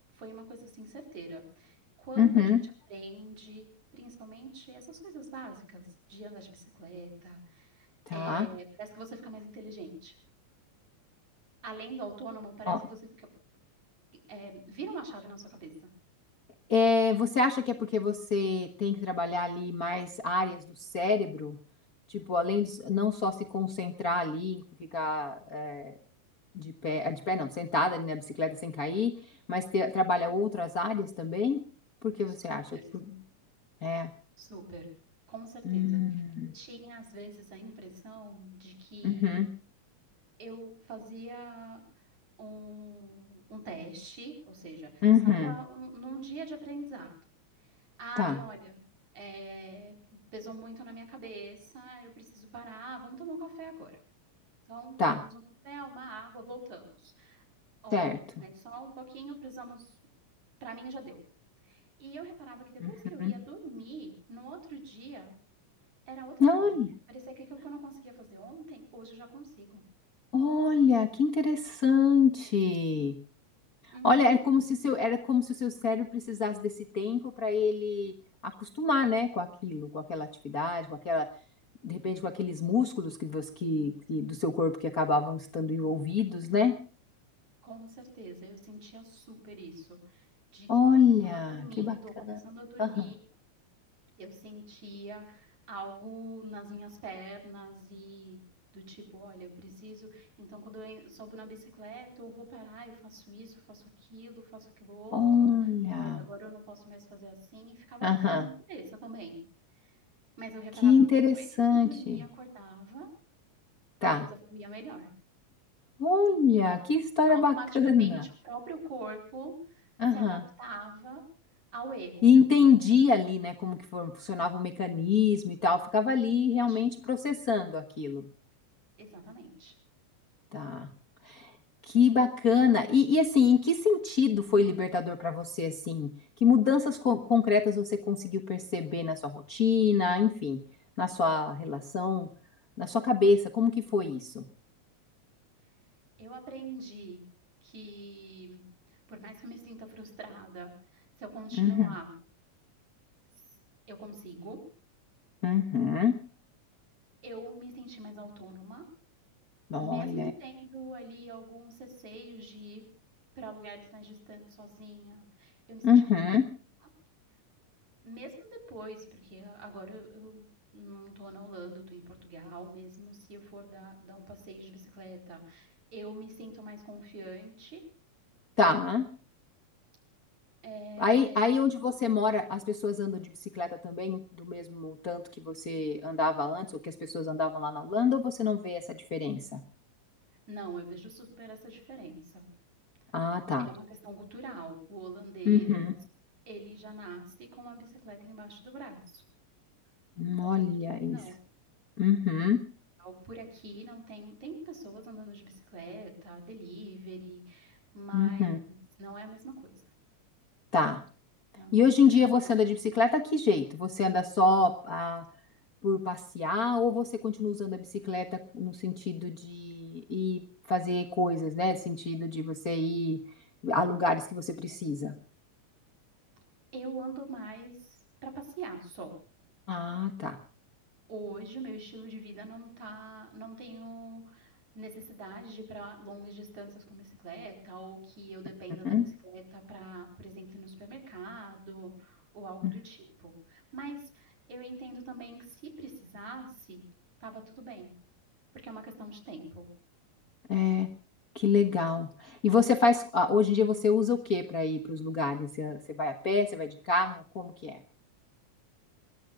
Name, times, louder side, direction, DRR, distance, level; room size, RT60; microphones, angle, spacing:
voice 1, 0.1-2.6 2.9-3.7 3.9-5.8 6.1-10.2 11.6-13.0 14.3-15.9 32.3-32.4 32.7-32.8 34.4-34.9 35.3-36.0 36.4-39.3 40.4-41.8 42.4-47.2 48.0-48.8 49.1-54.0 54.7-57.4 57.8-59.9 60.6-61.2 61.7-65.3 66.1-66.7 67.1-69.8 73.9-74.4 87.6-90.3 90.5-91.0 91.3-93.2 94.2-98.4 98.7-105.3 105.9-109.4 109.8-109.9 110.4-111.0 111.3-113.1 114.0-115.1 116.7-116.8 117.3-119.9 120.1-121.2 121.7-122.3 126.4-126.8 129.0-129.7 146.2-147.2 147.6-152.1 153.9-154.6 157.2-158.9 159.8-162.8 163.4-166.3 168.0-177.8 180.6-181.4 190.5-192.5 193.6-195.9 196.5-199.2 200.4-200.7 201.1-201.4 203.0-208.5 209.0-209.8 211.5-211.8 226.7-229.1 231.1-246.8 247.2-247.9 248.6-249.7, right 2 dB, 70° right, 4 dB, 5.8 m, -44 dB
voice 2, 2.2-2.6 8.1-8.5 12.7-12.8 16.7-21.6 22.1-24.6 24.9-25.9 26.5-29.1 29.5-31.6 32.0-33.2 33.8-34.1 35.6-36.5 39.0-39.5 45.0-45.5 48.2-48.4 55.0-55.2 57.9-58.2 62.8-62.9 63.2-63.3 66.4-66.9 70.3-73.1 74.0-78.1 78.4-81.3 81.8-86.7 90.7-92.0 92.3-92.4 92.8-93.1 105.1-106.2 108.0-108.5 110.8-112.2 114.0-114.2 116.0-118.2 120.0-120.4 122.2-128.2 130.5-130.9 131.2-131.5 131.9-136.1 136.4-140.6 141.0-142.3 142.8-144.4 151.6-151.9 155.4-156.1 159.7-160.3 165.8-166.4 178.6-179.0 181.0-189.6 193.1-193.7 195.4-195.9 200.2-201.2 202.0-202.6 208.1-208.6 210.7-211.0 211.7-215.2 215.8-220.4 220.7-223.2 223.6-225.1 229.7-230.4 238.8-239.0 242.6-242.7 250.5-250.9 251.3-257.8, left 5 dB, 45° left, 7 dB, 1.2 m, -27 dB
27.0 x 22.0 x 2.4 m, 0.38 s
omnidirectional pair, 3.4 m